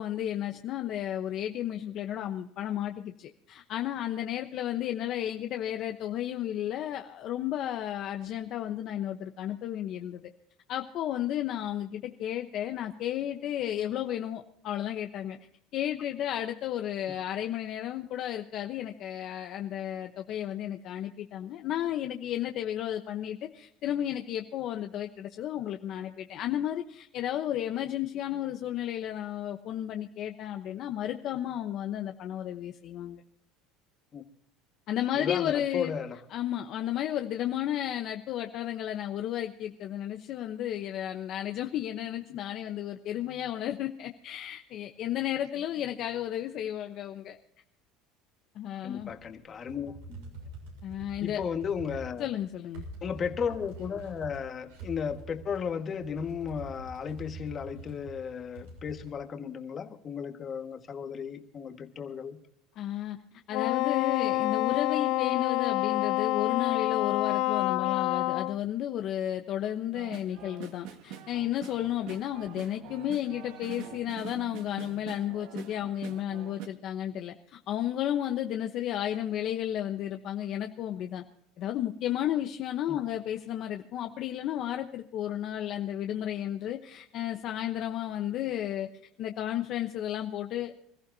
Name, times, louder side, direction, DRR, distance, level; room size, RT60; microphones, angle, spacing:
voice 1, 0.0-10.3 10.7-15.4 15.7-33.2 34.9-35.9 36.3-47.4 48.5-49.1 50.8-51.4 52.2-52.8 62.8-63.2 63.5-81.2 81.6-88.9 89.2-90.7, left 11 dB, 50° left, 5 dB, 0.9 m, -33 dB
voice 2, 35.1-36.2 48.8-50.3 51.2-52.3 53.0-62.4 82.9-83.0, left 7 dB, 30° left, 6 dB, 1.6 m, -35 dB
sound 1, 49.0-59.1, right 2 dB, 85° right, 6.8 m, -46 dB
Wind instrument woodwind instrument, 63.5-68.6, left 18 dB, 65° left, 0.4 m, -27 dB
sound 2, 69.9-76.7, right 9 dB, 70° right, 1.5 m, -45 dB
26.0 x 14.5 x 2.7 m, 0.73 s
supercardioid pair, 130°, 0 cm